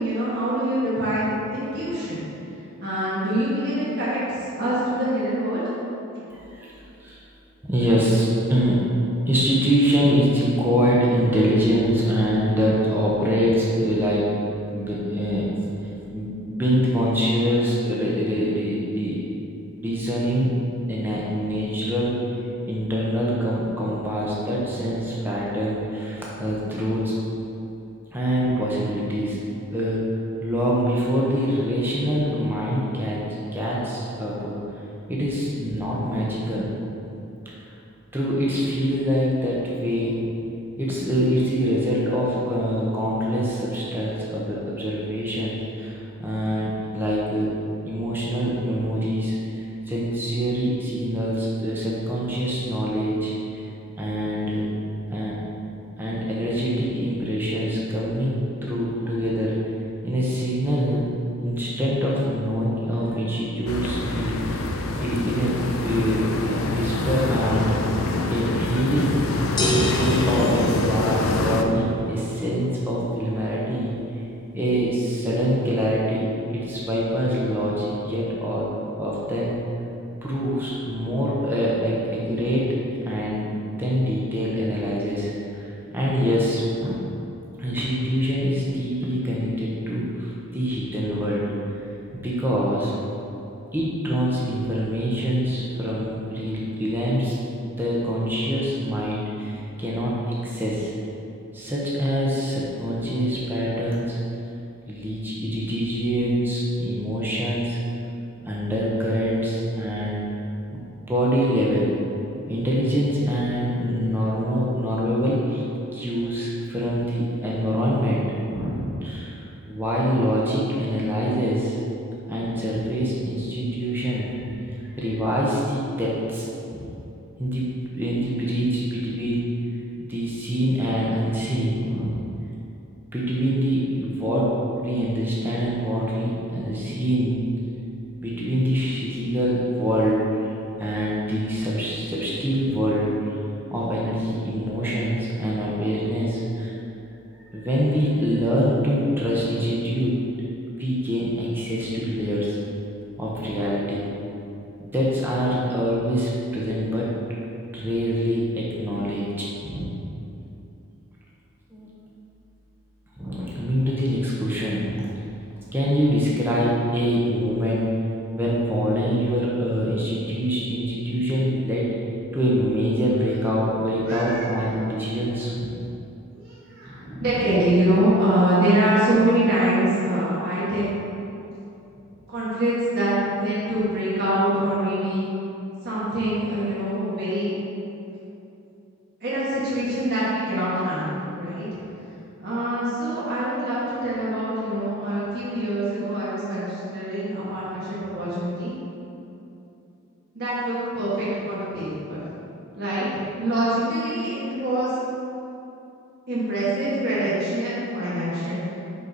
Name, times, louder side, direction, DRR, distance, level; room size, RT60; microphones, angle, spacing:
voice 1, 0.0-2.3 2.8-5.6 6.1-6.2 174.1-174.5 176.3-180.9 182.3-185.3 185.8-187.5 189.2-191.7 192.4-198.7 200.3-202.2 202.7-204.9 206.3-208.6, right 1 dB, 50° right, -9 dB, 1.4 m, -24 dB
voice 2, 6.3-6.7 7.0-7.2 7.6-8.8 9.3-15.4 16.1-19.2 19.8-20.5 20.9-22.3 22.7-27.1 28.1-29.4 29.7-30.1 30.4-33.2 33.5-34.6 35.1-36.7 37.1-37.2 38.1-40.3 40.8-47.5 47.8-53.4 54.0-54.7 55.1-55.3 56.0-59.5 60.0-61.1 61.4-64.7 65.0-67.8 68.3-69.2 69.7-74.0 74.5-76.3 76.5-78.6 79.0-79.5 80.2-82.7 83.0-83.5 83.8-86.9 87.6-91.5 92.1-92.9 93.7-97.3 97.6-100.1 100.4-100.9 101.5-104.2 104.9-107.8 108.4-110.3 111.1-111.9 112.5-115.6 115.9-119.4 119.7-121.8 122.3-124.5 124.8-126.5 126.7-126.9 127.4-127.6 127.9-129.5 130.0-132.2 133.1-134.5 134.8-137.4 138.2-140.5 140.8-143.4 143.7-146.8 147.5-150.2 150.8-152.6 153.2-154.0 154.9-157.1 157.7-159.9 161.7-161.9 163.2-165.0 165.7-167.9 168.3-171.9 172.3-175.8 176.9-177.5, equal, 10° right, -6 dB, 0.8 m, -24 dB
sound 1, 63.7-71.6, left 2 dB, 80° left, 0.5 m, -25 dB
sound 2, 69.6-71.6, equal, 20° left, 0.5 m, -28 dB
5.9 x 5.5 x 4.0 m, 2.8 s
head